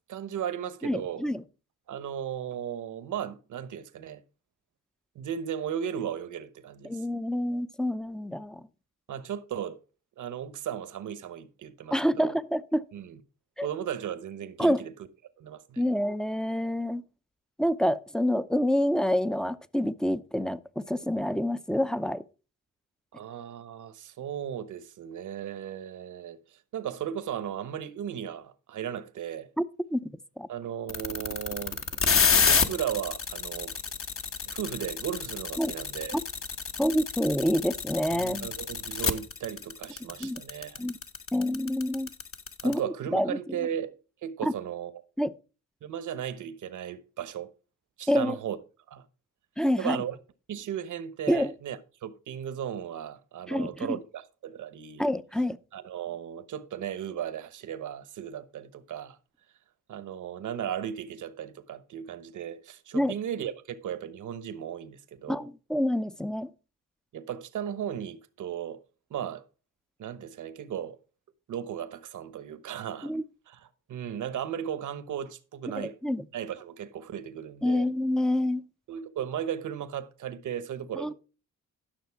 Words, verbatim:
感じはありますけはい、はど、い。あのーまあ、なんていうんですかね。全然泳げるは泳げるって感じえです。ー、そうなんだ。まあ、ちょっと、あの、奥さんは寒い寒いって言ってますけど、うん。子供たちは全然元気でプールで遊んでますね。ねえ。なんか、その海以外のアクティビティってなんかおすすめありますハワイ？ああ、そうですね。なんかそれこそ、あの、あんまり海には入らなくて、あ、そうなんですか。あのー僕らは、あの夫婦でゴルフするのが好はい。きなんで、あ、ゴルフいいですね。ゴルフ場行ったりとかしましたね。うん、えー、あとは日本で車借りて、結構あ、その、はい。車じゃないといけない場所、えー、北の方とか、やっぱあの、はいはい。周辺ってね、ショッピングゾーンは、あの、トロはいはい。リーが走ってたり、はいはい。あの、ちょっとね、ウーバーで走ればすぐだったりとか、あの、なんなら歩いて行けちゃったりとかっていう感じで、ショッはい。ピングエリアは結構やっぱり日本人も多いんですけあ、ど、そうなんですね。やっぱ北の方に行くと、まあ、なんていうんですかね、結構、ロコがたくさんというか、うん、うん、なんかあんまりこう観光地っぽくない、はいはい。ない場所も結構増えてくるんえで、ー、そういうところ、毎回車か借りて、そういうとこあ、ろ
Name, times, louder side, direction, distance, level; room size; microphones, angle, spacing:
voice 1, 0.1-1.3 1.9-4.2 5.1-7.0 9.1-9.8 10.2-12.3 12.9-13.2 13.6-14.9 15.4-15.8 23.1-29.5 30.5-31.8 32.4-33.8 34.5-36.2 38.1-40.8 42.6-43.9 44.2-45.0 45.8-47.5 48.0-48.6 48.9-49.1 49.8-50.2 50.5-55.1 55.7-59.2 59.9-65.5 67.1-68.8 69.1-69.4 70.0-71.0 71.5-73.1 73.5-76.0 76.3-77.8 78.9-81.1, right 9 dB, 75° right, 1.1 m, -36 dB
voice 2, 0.8-1.4 6.8-8.6 11.9-12.8 13.6-13.7 14.6-14.8 15.8-17.0 17.6-22.2 29.9-30.5 35.6-35.7 36.1-36.2 36.8-38.5 40.2-40.4 40.8-41.0 41.3-42.1 42.6-43.4 44.4-44.5 45.2-45.3 48.1-48.4 49.6-50.0 51.3-51.5 53.5-54.0 55.0-55.6 62.9-63.1 65.3-66.5 73.0-73.2 75.8-76.2 77.6-78.6 81.0-81.1, left 1 dB, ahead, 0.6 m, -27 dB
sound 1, 30.9-42.7, left 5 dB, 45° left, 1.1 m, -28 dB
12.0 x 6.5 x 4.6 m
cardioid pair, 105°, 31 cm